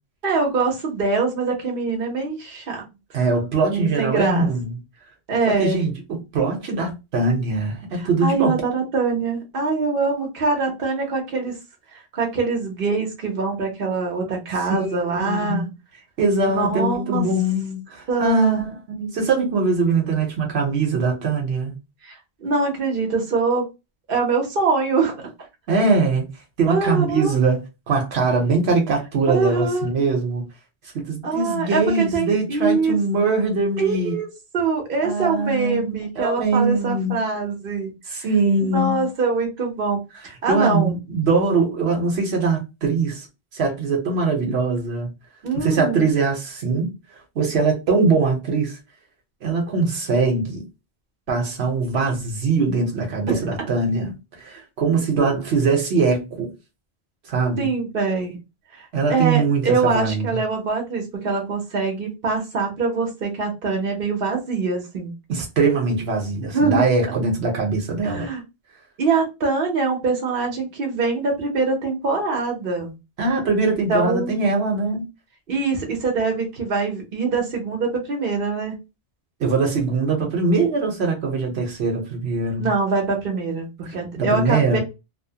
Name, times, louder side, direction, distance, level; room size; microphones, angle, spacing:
voice 1, 0.2-2.8 3.6-4.5 5.3-5.9 7.9-11.6 11.9-15.7 16.5-17.2 18.1-18.6 22.0-23.7 24.1-25.3 26.7-27.4 29.3-29.9 31.2-33.0 33.8-34.3 34.5-37.9 38.6-40.9 45.4-46.1 53.3-53.4 55.2-55.4 57.6-58.4 58.7-65.1 66.5-66.9 68.0-68.4 69.0-72.9 73.9-74.4 75.5-78.8 82.6-84.8, right 4 dB, 60° right, 1.1 m, -23 dB
voice 2, 3.1-4.8 5.5-8.6 14.7-15.7 16.2-18.7 19.0-21.8 25.7-26.3 26.6-27.6 27.9-30.5 30.9-34.2 35.0-37.2 38.1-39.0 40.5-43.2 43.5-45.1 45.5-46.9 47.3-48.8 49.4-50.6 51.3-56.5 57.2-57.7 58.9-60.4 65.3-68.3 73.2-75.1 79.4-82.7 84.1-84.8, right 3 dB, 85° right, 1.1 m, -22 dB
2.9 x 2.1 x 2.7 m
omnidirectional pair, 1.0 m